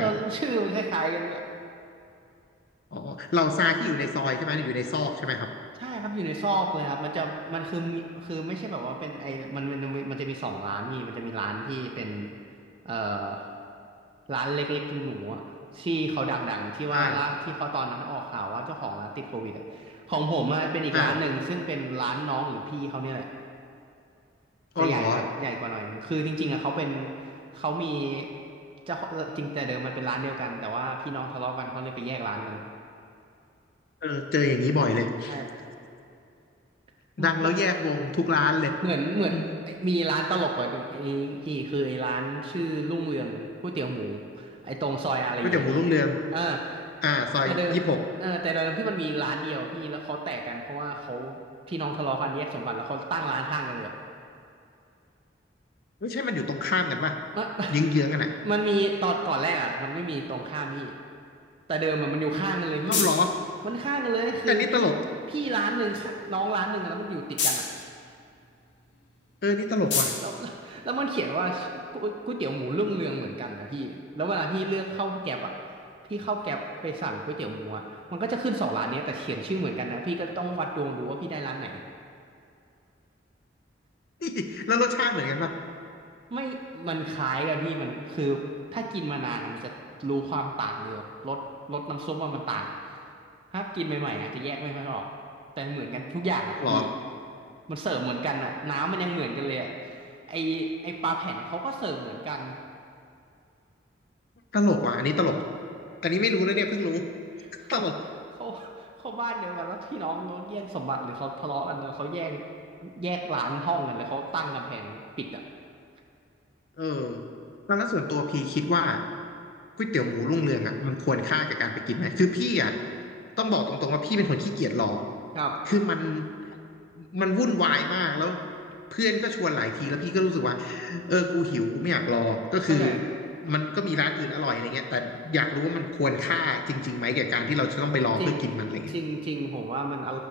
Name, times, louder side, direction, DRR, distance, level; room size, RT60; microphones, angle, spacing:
voice 1, 0.0-1.4 5.8-12.3 12.8-13.5 14.3-15.4 15.7-23.3 24.8-28.3 28.9-32.6 35.3-35.5 37.2-37.5 38.8-39.4 39.7-45.8 46.3-46.9 47.5-47.8 48.2-51.4 51.7-53.9 57.3-58.0 58.4-61.0 61.7-63.1 63.6-64.9 65.3-67.6 70.2-71.7 71.9-75.5 76.1-81.8 86.3-88.4 88.7-89.7 90.0-91.4 91.7-93.0 93.5-95.1 95.6-96.9 97.7-102.6 107.6-107.8 108.4-112.4 112.8-115.4 125.3-125.6 132.7-133.0 138.2-138.4 138.9-140.2, right 2 dB, 30° right, 2 dB, 0.3 m, -30 dB
voice 2, 2.9-5.5 16.9-17.2 20.9-21.2 24.8-25.2 34.0-35.4 37.2-38.7 39.3-39.5 45.4-46.2 47.0-48.0 56.0-57.1 57.7-58.3 62.9-63.3 64.5-64.9 69.4-70.1 84.2-85.5 96.6-96.8 104.5-105.4 106.0-107.0 107.7-108.0 116.8-117.2 117.7-119.0 119.8-122.8 123.4-125.0 125.7-126.3 127.0-128.5 128.9-133.0 133.4-138.9, left 3 dB, 50° left, 7 dB, 0.4 m, -26 dB
Spray Sound, 62.1-71.5, left 4 dB, 75° left, 0.9 m, -35 dB
6.8 x 4.7 x 5.1 m, 2.5 s
head